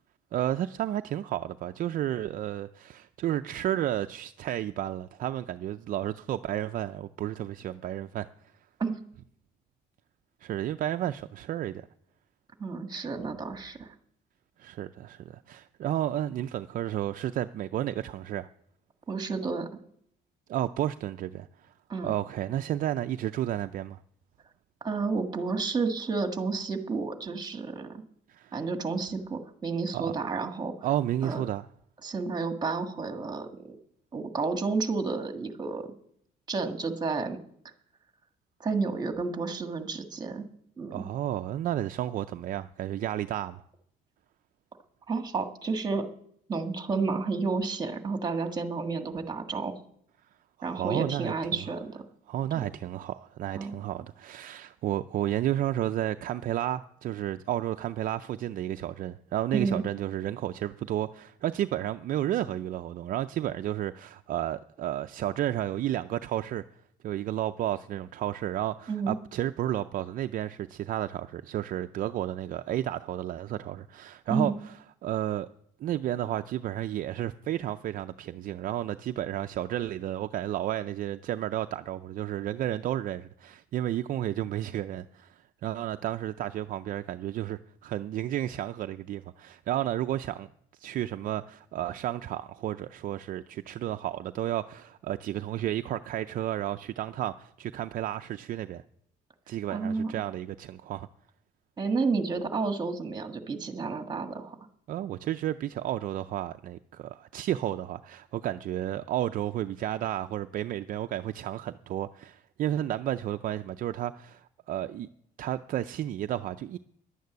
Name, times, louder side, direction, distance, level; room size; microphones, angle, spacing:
voice 1, 0.3-8.3 10.4-11.8 14.6-18.5 20.5-21.7 22.0-24.0 28.3-28.6 29.9-30.2 30.8-31.7 40.9-43.6 50.6-51.6 52.3-66.6 67.0-74.7 75.0-75.5 75.8-90.5 90.7-98.8 99.5-101.1 104.9-115.1 115.4-116.8, right 12 dB, 55° right, 0.5 m, -32 dB
voice 2, 12.6-13.9 19.1-19.7 21.9-22.1 24.8-28.0 28.5-30.8 31.2-31.4 32.0-33.8 34.1-35.9 36.5-37.4 38.6-40.5 40.8-41.0 45.1-46.1 46.5-49.8 50.6-52.0 53.6-53.8 59.5-59.8 68.9-69.2 74.3-74.6 99.7-100.2 101.8-104.6, right 4 dB, 25° right, 1.6 m, -31 dB
11.0 x 9.3 x 8.1 m
cardioid pair, 110°, 17 cm